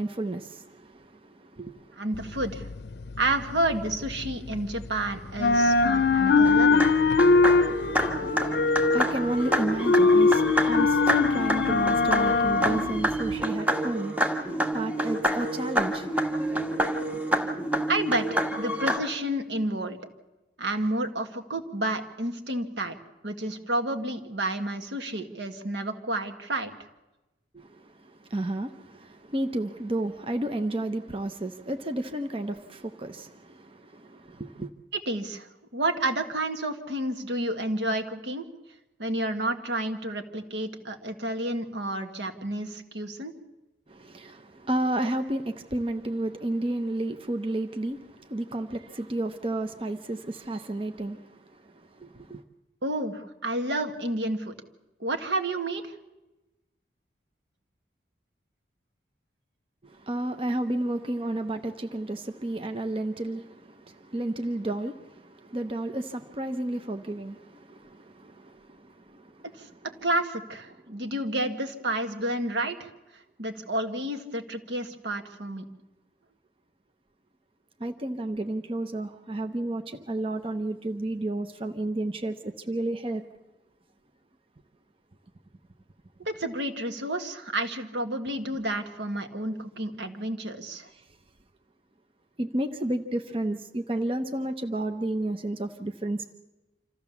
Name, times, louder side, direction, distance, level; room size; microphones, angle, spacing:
voice 1, 0.0-2.1 8.3-17.4 27.5-34.7 43.9-52.4 59.8-69.8 70.9-71.0 77.8-83.2 90.9-91.0 92.4-96.3, right 1 dB, 30° right, 0.8 m, -32 dB
voice 2, 2.0-2.7 3.2-6.9 17.9-20.0 20.6-23.0 23.2-26.7 35.1-35.5 35.7-38.4 39.0-43.3 52.8-54.5 55.0-55.9 69.6-72.9 73.4-75.6 86.2-90.9, right 1 dB, 80° right, 1.7 m, -30 dB
sound 1, 2.1-5.0 5.3-13.4, left 4 dB, 65° left, 0.6 m, -22 dB
sound 2, 6.4-19.0, right 1 dB, 10° right, 1.5 m, -28 dB
26.5 x 14.0 x 7.1 m
head